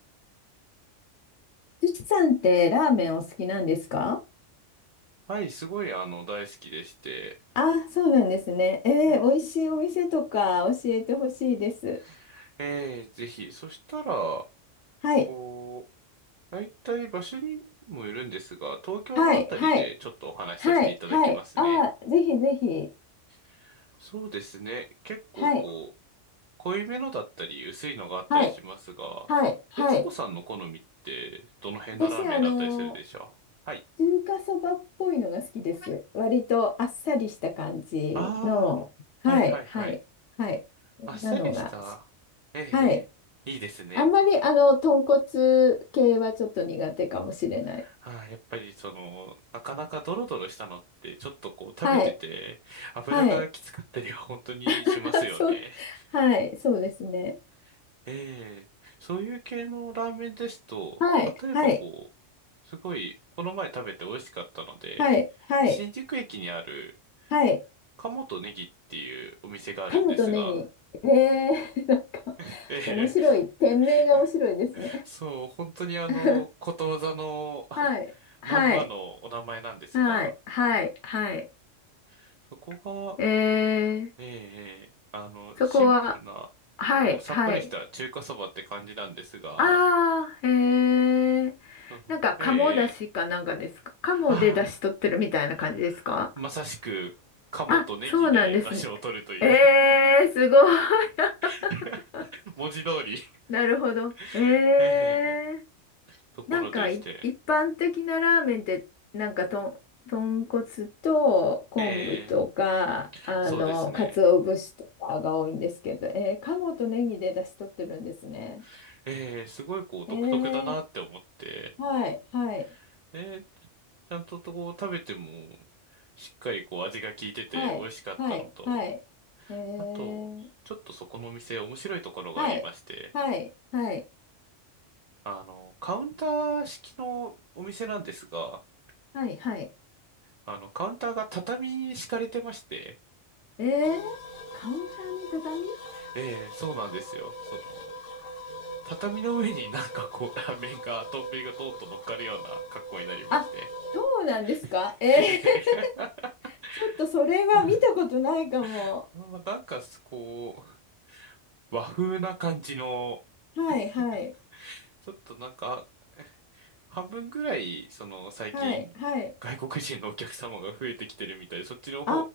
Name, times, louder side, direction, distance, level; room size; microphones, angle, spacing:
voice 1, 1.8-4.2 7.6-12.0 15.0-15.3 19.2-19.9 20.6-22.9 25.4-25.7 28.3-28.5 29.3-30.1 32.0-32.9 34.0-38.8 39.2-40.0 40.4-40.6 41.0-41.7 42.7-43.0 44.0-47.8 51.8-52.1 53.1-53.4 54.7-57.4 61.0-61.8 65.0-65.8 67.3-67.6 69.9-70.7 71.0-75.0 76.1-76.4 77.8-78.1 78.4-78.8 79.9-81.4 83.2-84.1 85.6-86.1 86.8-87.6 89.6-93.7 94.0-96.3 97.7-98.8 99.4-101.7 102.1-102.2 103.5-105.6 106.5-108.8 109.1-109.8 110.1-114.7 115.0-118.6 120.1-120.7 121.8-122.7 127.5-127.8 128.2-129.0 129.5-130.5 132.4-132.6 133.1-134.0 139.1-139.7 143.6-144.2 144.5-145.8 153.3-153.4 153.9-155.7 156.8-159.0 163.6-164.3 168.5-169.3 172.1-172.2, left 5 dB, 70° left, 0.9 m, -24 dB
voice 2, 5.3-7.3 9.1-9.2 12.0-14.4 15.3-15.8 16.5-21.2 21.6-21.8 23.3-25.9 26.6-29.3 30.0-33.3 33.7-33.8 38.1-38.7 39.3-39.9 41.1-42.0 42.5-43.0 43.5-44.0 47.7-49.3 49.6-53.5 53.9-56.2 58.0-61.0 61.4-61.6 61.8-62.0 62.6-65.0 65.7-66.9 67.2-67.3 68.0-70.5 72.4-73.3 73.9-74.0 74.7-76.4 76.8-77.9 78.4-80.2 82.1-82.3 82.6-83.2 84.2-85.9 86.2-86.4 87.0-89.7 91.9-92.0 92.4-92.9 94.1-94.6 95.6-96.0 96.4-97.1 97.5-100.1 101.4-103.3 104.2-105.2 106.1-107.2 111.8-112.3 113.1-114.1 118.6-121.7 122.6-122.8 123.1-123.4 124.1-125.5 125.9-128.7 129.4-129.6 129.9-133.1 135.2-138.6 140.5-143.0 144.5-145.0 145.9-147.6 148.2-148.4 148.8-153.7 154.4-154.6 155.0-156.1 156.6-157.0 157.5-157.8 158.6-160.8 161.1-161.4 161.7-163.2 163.7-163.8 164.5-164.9 165.3-165.8 166.2-168.9 169.2-172.2, right 4 dB, 60° right, 0.4 m, -36 dB
sound 1, 143.8-154.0, right 1 dB, 85° left, 1.3 m, -40 dB
3.9 x 3.0 x 2.9 m
omnidirectional pair, 1.3 m